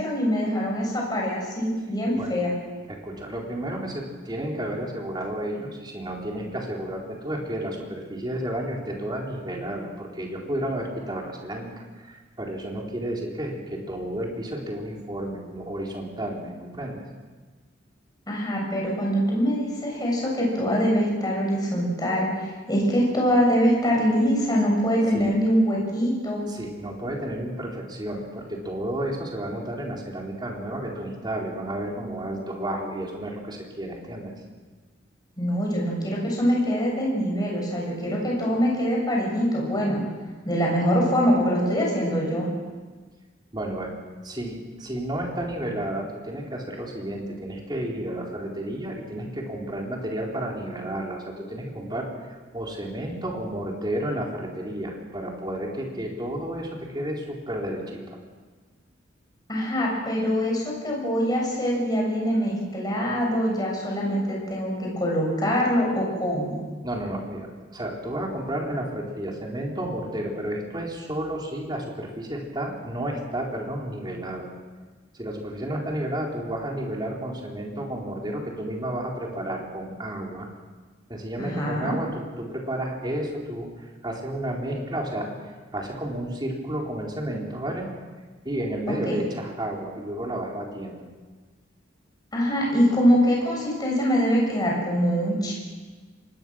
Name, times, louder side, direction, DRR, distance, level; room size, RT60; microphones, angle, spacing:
voice 1, 0.0-2.5 18.3-26.4 35.4-40.0 40.4-42.5 59.5-66.6 81.4-81.9 88.9-89.2 92.3-95.5, equal, 20° left, -2 dB, 7.2 m, -24 dB
voice 2, 2.9-11.7 12.0-17.0 25.1-25.3 26.5-34.3 43.5-43.9 44.2-58.2 66.8-74.5 75.1-80.5 81.1-85.3 85.7-87.9 88.4-91.0, right 1 dB, 25° right, -1 dB, 3.8 m, -32 dB
24.5 x 20.0 x 6.3 m, 1.4 s
head